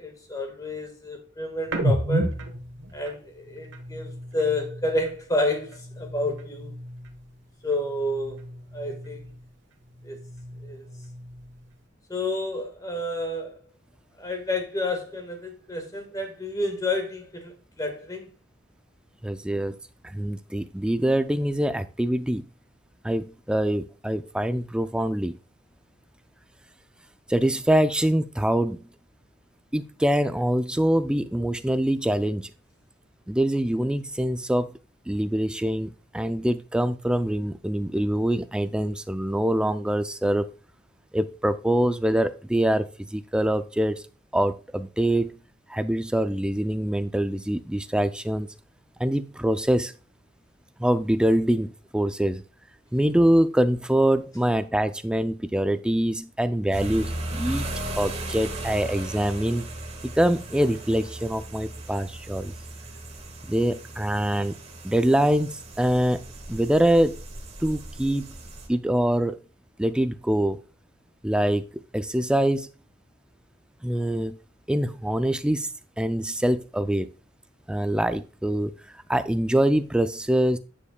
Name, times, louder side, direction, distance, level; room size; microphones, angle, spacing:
voice 1, 0.0-2.4 2.9-6.7 7.6-8.4 8.7-9.3 10.0-10.2 10.6-10.8 12.1-13.6 14.2-18.3, left 1 dB, 20° left, 1.6 m, -30 dB
sound 1, 1.7-5.2 5.6-7.4 7.7-9.5 9.9-11.7, right 1 dB, 60° right, 1.3 m, -33 dB
voice 2, 19.2-19.8 20.0-22.4 23.0-25.4 27.3-28.8 29.7-32.5 33.3-34.7 35.1-40.5 41.1-44.0 44.3-45.3 45.7-48.5 49.0-49.9 50.8-52.4 52.9-57.7 58.0-59.7 60.2-62.5 63.5-64.5 64.8-66.2 66.5-67.2 67.6-68.3 68.7-69.4 69.8-70.6 71.2-71.6 71.9-72.7 73.8-74.3 74.7-75.7 76.0-77.1 77.7-78.7 79.1-80.6, right 1 dB, 5° right, 0.3 m, -24 dB
sound 2, 56.7-68.7, right 1 dB, 35° right, 1.5 m, -37 dB
9.9 x 6.7 x 2.3 m
head